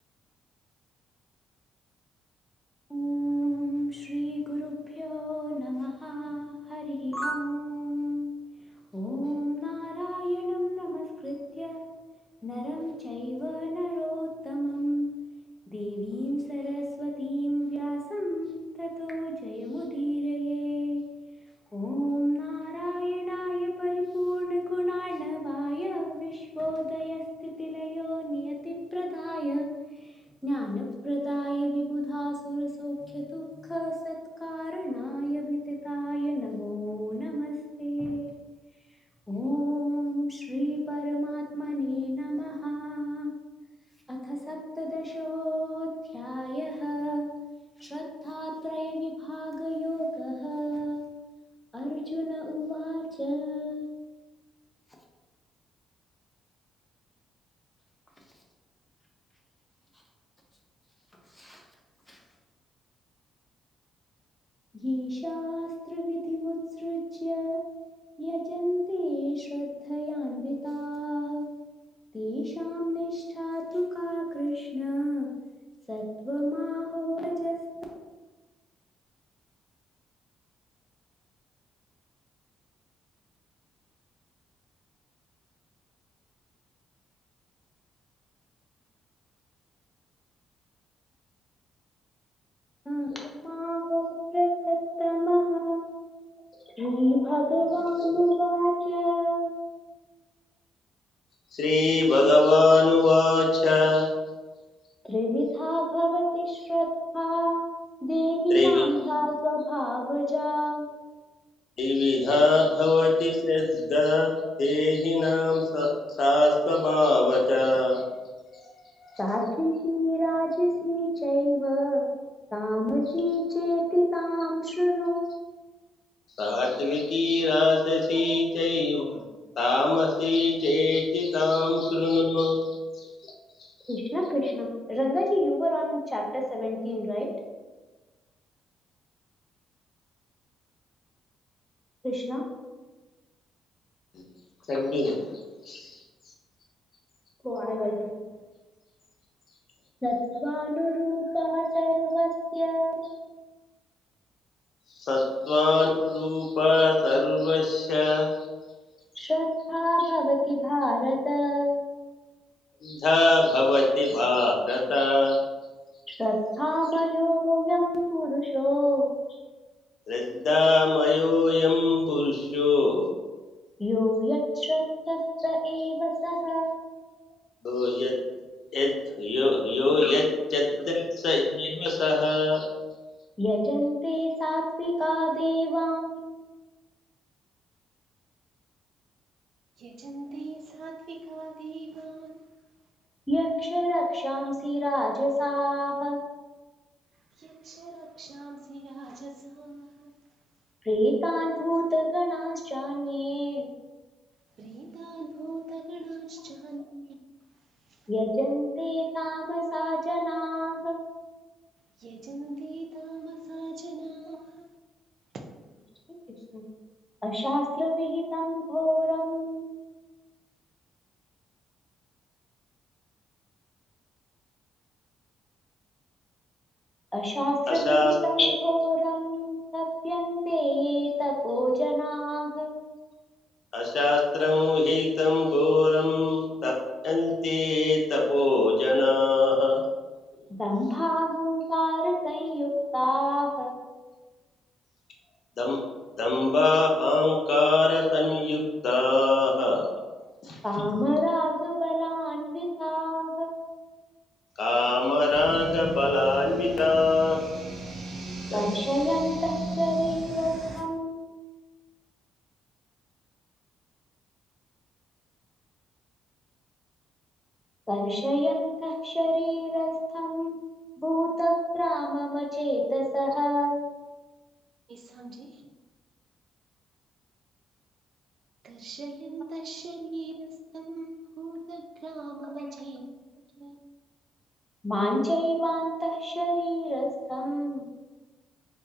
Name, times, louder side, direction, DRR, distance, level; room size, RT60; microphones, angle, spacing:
voice 1, 2.9-8.3 8.9-11.8 12.4-15.1 15.7-21.0 21.7-29.7 30.4-37.5 37.8-38.3 39.3-43.3 44.1-47.3 47.8-51.1 51.7-53.9 61.4-61.6 62.1-62.2 64.8-67.6 68.2-71.5 72.1-75.3 75.9-77.6 92.9-95.9 96.8-99.6 105.0-106.9 107.1-107.6 108.0-110.9 119.2-122.0 122.5-125.3 128.3-128.4 133.9-137.3 142.0-142.4 147.4-148.2 150.0-153.1 159.1-161.8 166.1-169.1 173.8-176.7 180.0-180.1 183.4-186.3 193.3-196.2 200.8-203.7 208.1-211.0 216.5-216.6 217.2-219.7 227.1-232.7 240.6-243.7 250.6-253.5 258.5-261.3 267.9-270.5 271.0-273.9 282.6-282.7 284.8-287.8, equal, 10° left, -1 dB, 0.9 m, -28 dB
voice 2, 101.5-104.1 108.5-108.8 111.8-114.3 114.6-115.9 116.2-118.0 126.4-129.2 129.6-132.6 132.9-133.1 144.7-145.2 145.7-145.9 147.8-147.9 155.0-158.3 162.8-165.4 170.1-173.1 177.6-178.1 178.7-178.9 179.2-180.2 180.5-182.7 227.7-228.1 228.4-228.5 233.7-236.7 237.0-239.8 245.6-245.8 246.2-249.9 250.4-250.6 254.6-257.4 258.5-258.6, left 3 dB, 60° left, 0 dB, 0.9 m, -23 dB
voice 3, 189.8-192.4 197.4-200.1 204.6-207.2 212.0-214.7 274.9-275.7 278.6-283.1 283.6-283.8, right 2 dB, 60° right, 4 dB, 0.6 m, -40 dB
sound 1, 255.3-260.8, right 2 dB, 80° right, 0.9 m, -37 dB
4.4 x 2.9 x 2.9 m, 1.2 s
cardioid pair, 90°, 0 cm